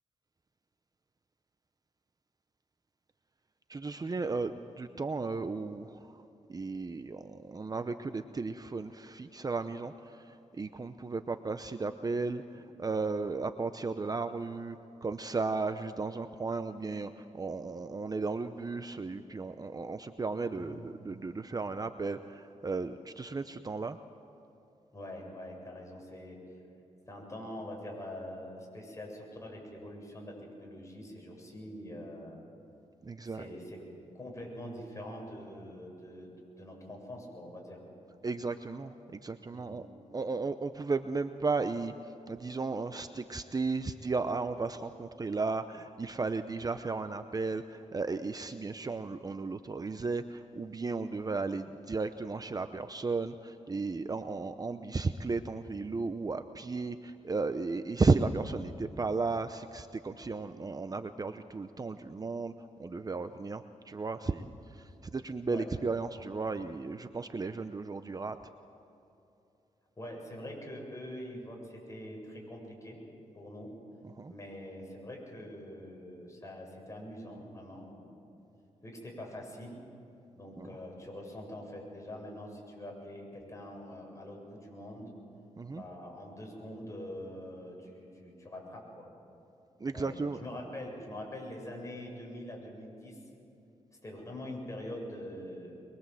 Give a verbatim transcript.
Tu te souviens euh, du temps euh, où et on n'avait que des téléphones fixes à la maison et qu'on ne pouvait pas passer d'appels euh, à partir de la rue, comme ça, juste dans un coin, ou bien on, on est dans le bus et puis on, on- on se permet de, de- de- de faire un appel. Euh, tu te souviens de ce temps-là? Ouais, ouais, t'as raison. C'est, c'est un temps, on va dire, euh, spécial, surtout avec l'évolution de la technologie ces jours-ci. Euh, Exact. c'est, c'est complètement différent de, de, de notre enfance, quoi, on va dire. Exactement, exactement. On, on, on- on pouvait même pas, et, disons, euh, se texter, se dire, ah, on va se rencontrer là, il fallait déjà faire un appel, euh, et, et si bien sûr on, on nous l'autorisait, ou bien on devait aller directement chez la personne, et en, en- en bicyclette, en vélo ou à pied, euh, et, et si la personne n'était pas là, c'est que c'était comme si on, on on avait perdu tout le temps du monde, on devait revenir, tu vois, c'est... C'était une belle Ouais. expérience, tu vois, et je pense que les jeunes d'aujourd'hui ratent. Ouais, c'est vrai que eux, ils voient que c'était très compliqué pour nous, Mhm. mais c'est vrai que ça, c'était amusant, vraiment. Vu que c'était pas facile, donc Ouais. euh, tu ressentais en fait déjà maintenant si tu veux appeler quelqu'un euh, à l'autre bout du monde, Mhm. bah en deux secondes euh, tu, tu, tu rattrapes quoi. Ouais, je Exactement. me rappelle, je me rappelle les années deux mille à deux mille dix, c'était vraiment une période. euh,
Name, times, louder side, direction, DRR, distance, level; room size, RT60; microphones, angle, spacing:
voice 1, 3.7-6.2 6.5-24.0 33.0-33.5 38.2-39.9 40.1-41.9 42.3-62.5 62.8-68.4 74.2-74.3 80.6-80.7 85.6-85.8 89.8-90.4, right 4 dB, 30° right, 9 dB, 0.7 m, -34 dB
voice 2, 20.5-20.8 24.9-26.4 27.1-32.4 33.2-33.8 34.1-37.8 39.5-39.8 65.5-65.7 70.0-73.0 73.3-73.7 74.3-78.1 78.8-79.8 80.3-85.1 85.7-89.1 89.9-93.2 94.0-95.8, left 1 dB, 25° left, -1 dB, 7.4 m, -44 dB
23.5 x 23.0 x 7.7 m, 2.9 s
cardioid pair, 95°, 13 cm